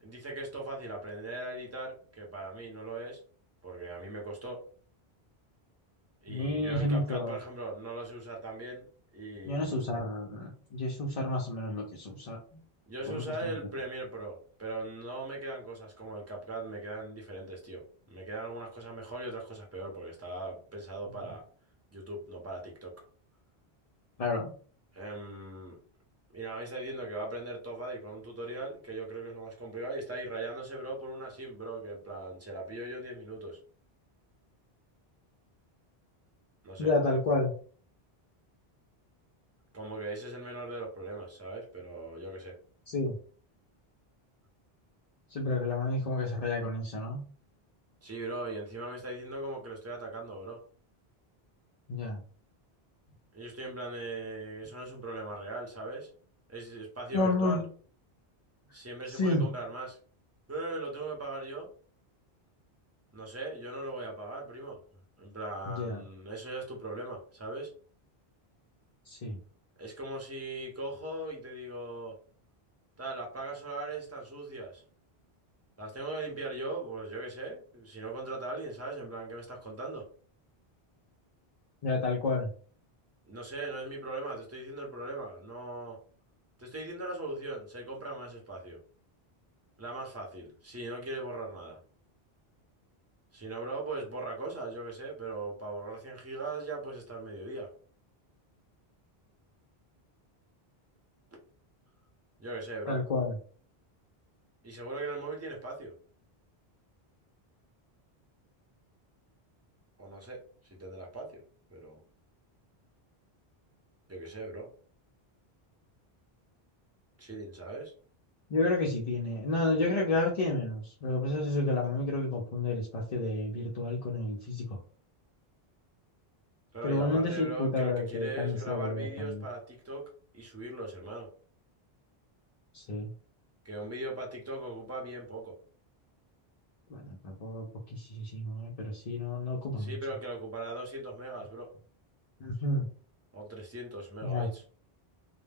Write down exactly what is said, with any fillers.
Dice que es todo fácil aprender a editar, que para mí no lo es, porque a mí me costó. Y mm, yo en CapCut, por ejemplo, no lo sé usar tan bien. Y... Yo no sé usar, yo sé usar más o menos lo que sé usar. Yo sé usar el Premiere Pro, pero no me quedan cosas como el CapCut, me quedan diferentes, tío. Me quedan algunas cosas mejor y otras cosas peor, porque está pensado para YouTube, no para TikTok. Claro. Um, mira, me está diciendo que va a aprender todo fácil con un tutorial, que yo creo que es lo más complicado, y está ahí rayándose, bro, por una sim, bro, que en plan, se la pillo yo en diez minutos. No sé. Ya, tal cual. Como que ese es el menor de los problemas, ¿sabes? Pero yo qué sé. Sí. Sí, pero que la mano es como que se raya con eso, ¿no? Sí, bro, y encima me está diciendo como que lo estoy atacando, bro. Ya. Y yo estoy en plan de... Eso no es un problema real, ¿sabes? Es espacio no, virtual. No. Siempre se sí. puede comprar más. Eh, ¿Lo tengo que pagar yo? No sé, yo no lo voy a pagar, primo. En plan, yeah. eso ya es tu problema, ¿sabes? Sí. Es como si cojo y te digo, tal, las placas solares están sucias. ¿Las tengo que limpiar yo? Pues yo qué sé. Si no contrata a alguien, ¿sabes? En plan, ¿qué me estás contando? Ya, tal cual. No sé, no es mi problema, te estoy diciendo el problema. No... Te estoy diciendo la solución. Se compra más espacio. La más fácil. Si no quiere borrar nada. Si no, bro, pues borra cosas, yo qué sé. Pero para borrar cien gigas ya puedes estar mediodía. Yo qué sé, bro. Tal cual. Y seguro que en el móvil tiene espacio. O no sé, si tendrá espacio, pero... Yo qué sé, bro. Chilling, ¿sabes? Yo creo que sí tiene. No, yo creo que ahora tiene menos. Lo que pasa es eso, que la mami creo que confunde el espacio de virtual con el físico. Claro, pero igualmente es un que lo que quiere es grabar vídeos para TikTok y subirlos, hermano. Sí. Que un vídeo para TikTok ocupa bien poco. Bueno, tampoco poquísimo, ¿eh? Pero sí, no, no ocupa Sí, mucho. Pero que lo ocupará doscientos megas, bro. Uh-huh. O trescientos megabytes.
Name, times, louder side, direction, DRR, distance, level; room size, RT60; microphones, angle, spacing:
voice 1, 0.0-3.2 3.6-4.6 6.2-8.9 9.1-9.7 12.9-21.4 21.9-22.9 24.9-25.8 26.3-33.6 36.6-36.9 39.7-42.6 48.0-50.6 53.3-56.1 56.5-57.6 58.7-60.0 60.5-61.7 63.1-64.8 65.2-67.7 69.8-72.1 73.0-74.8 75.8-80.1 83.2-86.0 86.6-88.8 89.8-91.8 93.3-97.7 102.4-103.0 104.6-105.9 110.0-111.4 111.7-112.0 114.1-114.7 117.2-117.9 126.7-130.1 130.3-131.3 133.6-135.6 139.8-141.7 143.3-144.6, right 2 dB, 15° right, -1 dB, 0.6 m, -39 dB
voice 2, 6.3-7.4 9.4-12.6 13.1-13.6 24.2-24.5 36.8-37.5 42.9-43.1 45.3-47.2 51.9-52.2 57.1-57.6 59.1-59.5 65.7-66.0 69.1-69.4 81.8-82.5 102.9-103.3 118.5-124.8 126.8-129.4 132.7-133.1 136.9-140.0 142.4-142.9 144.2-144.5, left 2 dB, 50° left, -2 dB, 0.5 m, -31 dB
2.2 x 2.1 x 3.3 m, 0.43 s
omnidirectional pair, 1.1 m